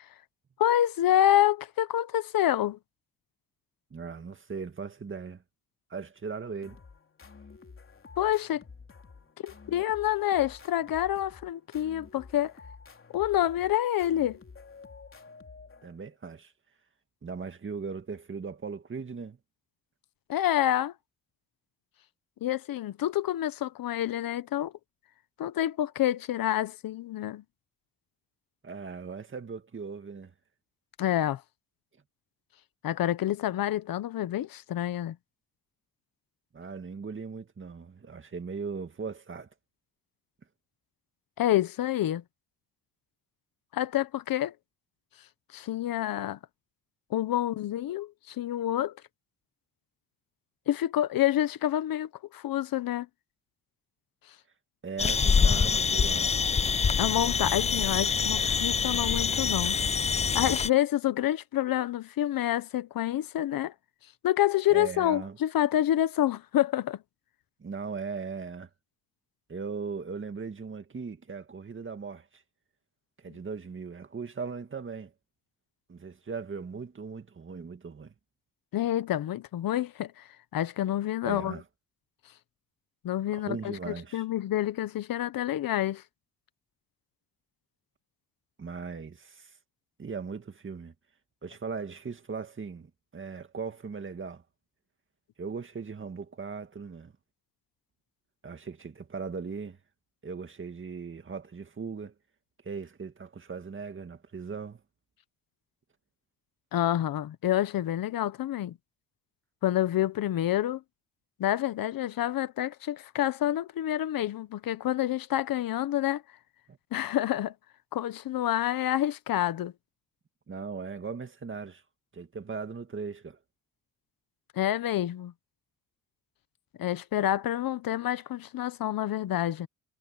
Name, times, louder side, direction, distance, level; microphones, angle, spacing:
voice 1, 0.6-2.8 8.2-8.6 9.4-12.5 13.1-14.4 20.3-20.9 22.4-24.7 25.4-27.4 31.0-31.4 32.8-35.2 41.4-42.2 43.7-44.5 45.5-46.4 47.1-48.9 50.7-53.1 57.0-59.7 60.3-63.7 64.2-67.0 78.7-80.2 80.5-81.6 83.0-86.0 106.7-108.7 109.6-110.8 111.4-116.2 116.9-117.5 117.9-119.7 124.5-125.3 126.8-129.7, left 12 dB, 75° left, 1.0 m, -28 dB
voice 2, 3.9-5.4 5.9-6.8 15.8-16.5 17.2-19.4 28.6-30.3 36.5-39.5 54.8-56.5 64.7-65.4 67.6-68.7 69.5-72.4 73.2-75.1 75.9-78.1 81.2-81.6 83.3-84.2 88.6-89.5 90.0-90.9 91.4-94.4 95.4-97.1 98.4-99.8 100.2-102.2 102.6-104.8 116.7-116.8 120.5-121.8 122.1-123.4, right 5 dB, 35° right, 2.1 m, -38 dB
sound 1, 6.6-16.1, left 4 dB, 35° left, 3.8 m, -51 dB
sound 2, 55.0-60.7, left 6 dB, 20° left, 0.4 m, -25 dB
cardioid pair, 95°, 35 cm